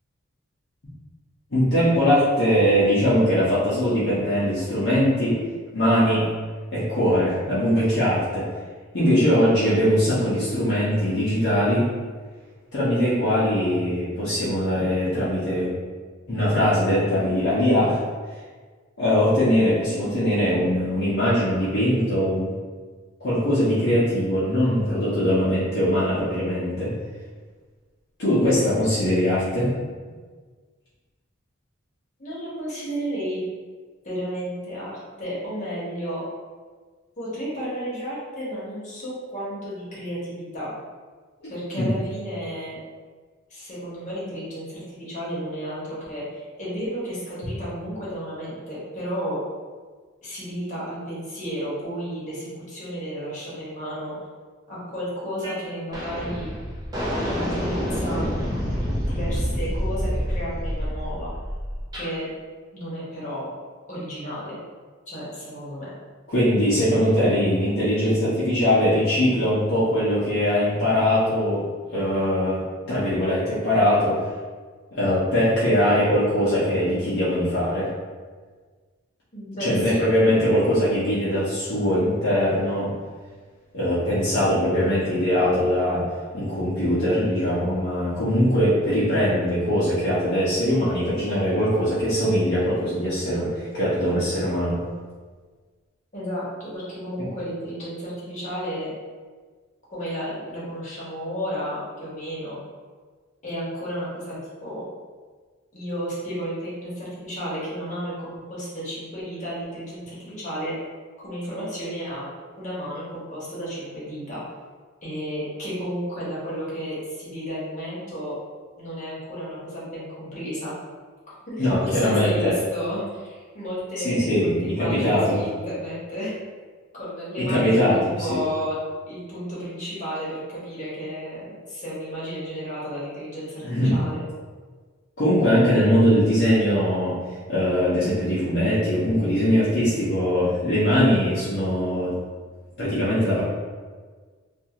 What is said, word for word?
Un tempo l'arte diciamo che era fatta solo di pennelli, strumenti, mani e cuore, la bomba e arte. Invece oggi abbiamo un sacco di strumenti digitali tramite i quali possiamo dare, tramite una frase detta di- all'I A, eh, ottenere, possiamo ottenere un- un'immagine, un dipinto, un- qualcosa di creativo, non prodotto da una mente umana propriamente. Tu questa la consideri arte? Non lo considererei veramente arte, o meglio, potrei parlare di arte, ma non so quanto di creatività, perché alla Mm. fine, secondo me, l'intelligenza artificiale non è altro che, è vero che è scaturita comunque da una mente, però si limita al pensiero, poi l'esecuzione viene lasciata in mano a qualcosa che magari utilizza diverse cose per crearne una nuova, che non è però originale, cioè secondo me. Quindi, secondo te, lì l'intelligenza artificiale ricicla un po' quello che ha imparato, eh, tra virgolette, imparato, eh, per creare qualcosa che gli chiediamo di fare? Cioè, Beh, non è sì, propriamente qualcosa che viene dal suo interno, eh, pensato propriamente, ideato da un computer, diciamo, ma comunque riprende cose create da esseri umani per generare qualcosa che somiglia a qualcosa di essere creato da un essere umano. esatto, perché comunque l'intelligenza artificiale, come la, la conosciamo ora, più o meno, è ancora una cosa tipo, io spiego all'intelligenza artificiale che una mano è composta da cinque dita, l'intelligenza artificiale come informazione ha una mano è composta da cinque dita, e che comunque da quello che si vede al momento non è ancora una cosa ben compresa. No, Non so se hai chiaramente, visto sì, molte- sì, molte mi è immagini su capitato, internet con le mi è mani come capitato, sì. tipo il punto principale per capire che se è un'immagine generata dall'intelligenza Mhm. artificiale. Comunque anche nel mondo del disegno, eh, ad esempio di fumetti o comunque disegno artistico, le mani sono praticamente la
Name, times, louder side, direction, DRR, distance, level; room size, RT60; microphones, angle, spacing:
voice 1, 1.5-5.4 5.7-6.3 6.7-8.5 8.9-11.9 12.7-15.7 16.3-18.0 19.0-22.5 23.2-26.9 28.2-29.7 41.4-41.9 66.3-71.6 71.9-72.6 72.9-74.2 74.9-77.9 79.6-82.9 83.7-86.0 86.3-94.8 121.6-122.5 124.0-125.4 127.4-128.4 133.6-134.0 135.2-137.2 137.5-142.1 142.8-143.4, equal, 60° left, -10 dB, 0.7 m, -21 dB
voice 2, 32.2-33.5 34.0-36.2 37.2-40.7 41.5-42.8 43.5-49.4 50.2-54.2 54.7-56.5 57.2-58.3 59.0-61.3 61.9-62.3 62.7-63.5 63.9-64.6 65.1-65.9 79.3-80.0 96.1-98.9 99.9-102.6 103.4-104.8 105.7-110.7 111.2-112.2 112.6-114.4 115.0-118.3 118.8-120.7 121.5-126.4 126.9-134.2, equal, 40° left, -9 dB, 1.0 m, -32 dB
sound 1, 55.4-55.6 55.9-62.1, equal, 20° right, 0.6 m, -27 dB
2.6 x 2.4 x 2.8 m, 1.5 s
head